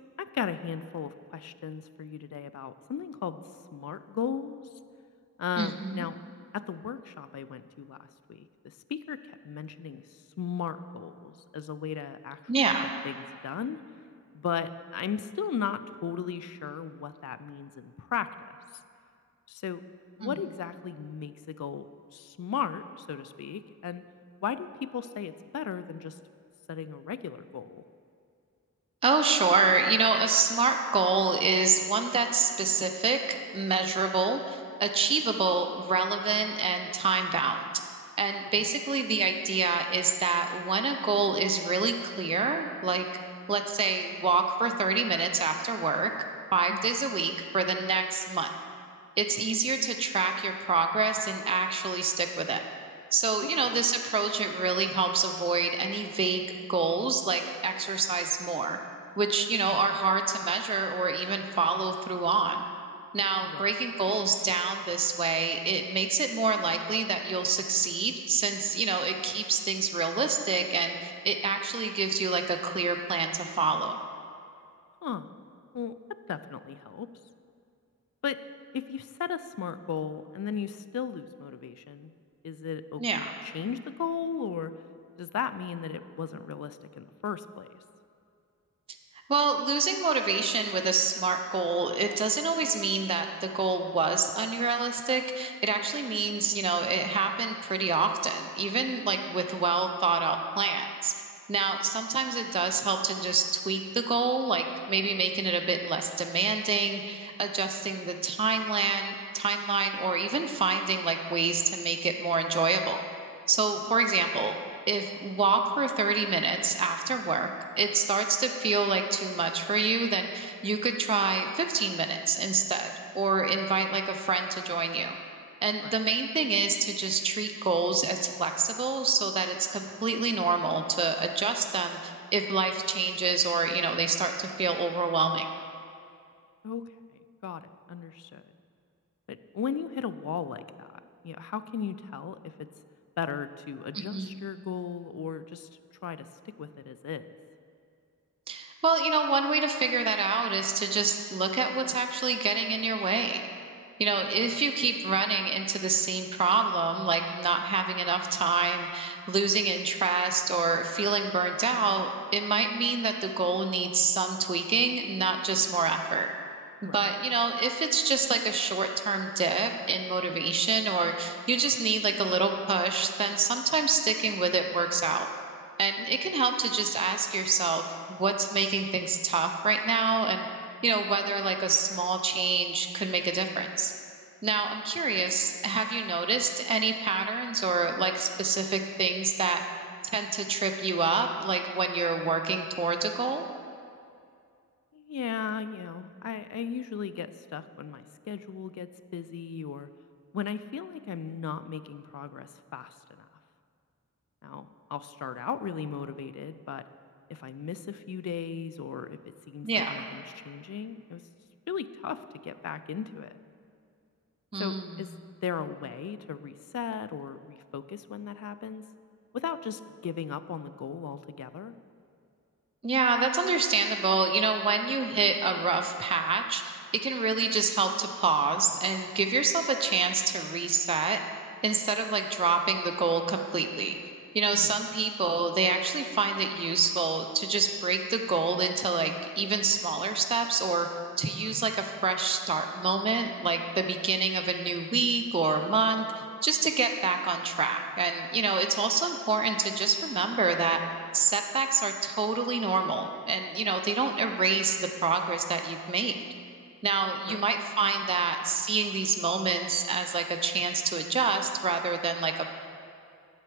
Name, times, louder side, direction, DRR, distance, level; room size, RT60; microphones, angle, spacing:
voice 1, 0.0-3.4 3.7-4.6 5.4-6.2 6.5-8.0 8.3-10.0 10.4-13.8 14.3-18.6 19.5-19.8 20.2-24.0 24.4-26.2 26.7-27.8 38.6-38.7 46.7-46.9 53.6-53.8 59.7-59.9 63.4-63.7 75.0-75.3 75.7-75.9 76.3-77.1 78.2-78.4 78.7-82.1 82.4-84.7 85.2-87.7 123.9-124.0 125.8-125.9 136.6-136.8 137.4-138.4 139.3-142.7 143.2-145.7 146.0-146.3 146.6-147.3 154.4-154.5 166.9-167.0 176.0-176.1 185.1-185.2 194.9-199.9 200.3-203.3 204.4-206.9 207.3-209.2 209.5-211.2 211.7-213.4 214.6-215.1 215.4-218.8 219.3-221.7 234.5-234.7 257.3-257.4, left 8 dB, 90° left, 14 dB, 0.3 m, -36 dB
voice 2, 5.6-6.1 12.5-12.9 20.2-20.4 29.0-37.7 38.2-43.0 43.5-46.1 46.5-48.5 49.2-52.6 53.1-56.4 56.7-58.8 59.2-62.6 63.1-74.0 83.0-83.3 89.3-101.1 101.5-113.0 113.5-114.6 114.9-117.5 117.8-125.2 125.6-135.5 143.9-144.4 148.5-153.4 154.0-166.3 166.8-175.3 175.8-180.5 180.8-183.9 184.4-189.6 190.1-193.5 209.6-209.9 214.5-215.0 222.8-231.2 231.6-234.0 234.3-240.9 241.2-246.1 246.4-250.8 251.1-256.2 256.8-262.4, right 4 dB, 25° right, 7 dB, 0.4 m, -27 dB
11.0 x 7.8 x 3.4 m, 2.4 s
head